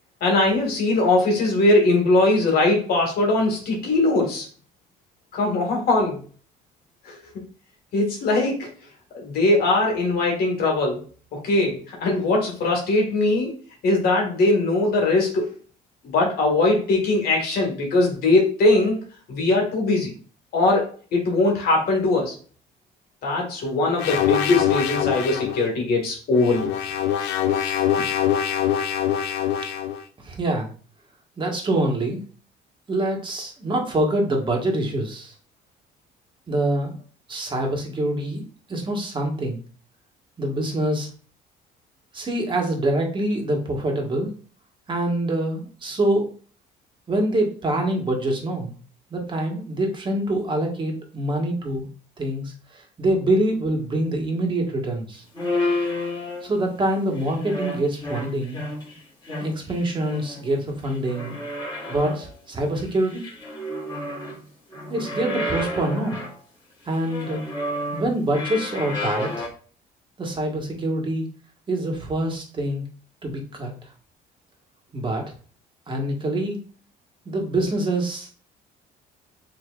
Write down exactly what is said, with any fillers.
And I have seen offices where employees write password on sticky notes. Come on. It's like they are inviting trouble. Okay. And what's frustrate me is that they know the risk but avoid taking action because they think we are too busy or it won't happen to us. That's one of the biggest reasons cybersecurity gets overlooked. Yeah, that's true only. Let's not forget the budget issues. The cybersecurity is not something the business see as directly the profitable, and uh, so when they planning budgets no the time they tend to allocate money to things they believe will bring the immediate returns. So the time the marketing gets funding, expansions gets the funding, but cybersecurity it's get the postponed no. And uh, when budgets are tight, the cybersecurity is the first thing to be cut. But ironically, the businesses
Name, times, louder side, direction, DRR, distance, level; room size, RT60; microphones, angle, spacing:
voice 1, 0.2-4.5 5.3-6.2 7.1-7.4 7.9-8.7 9.1-11.0 11.3-13.5 13.8-15.5 16.0-19.0 19.3-20.1 20.5-22.3 23.2-26.7, left 2 dB, 65° left, 0 dB, 1.6 m, -21 dB
sound 1, 24.0-25.6 26.4-30.0, left 10 dB, 85° left, 0.5 m, -24 dB
voice 2, 30.2-30.7 31.4-32.2 32.9-35.3 36.5-37.0 37.3-38.4 38.7-39.6 40.4-41.1 42.1-44.3 44.9-46.3 47.1-48.7 49.1-51.9 52.2-55.2 56.4-58.6 59.4-61.3 61.9-63.2 64.9-66.2 66.8-67.5 67.9-69.3 70.2-71.2 71.7-72.8 73.2-73.7 74.9-75.2 75.9-76.6 77.2-78.4, right 1 dB, 30° right, 1 dB, 1.3 m, -25 dB
sound 2, 55.3-56.7 57.2-59.0 59.2-60.5 60.8-62.3 62.8-64.4 64.7-66.4 66.9-69.5, left 1 dB, 20° left, 2.3 m, -30 dB
6.6 x 2.9 x 2.4 m, 0.41 s
cardioid pair, 110°, 17 cm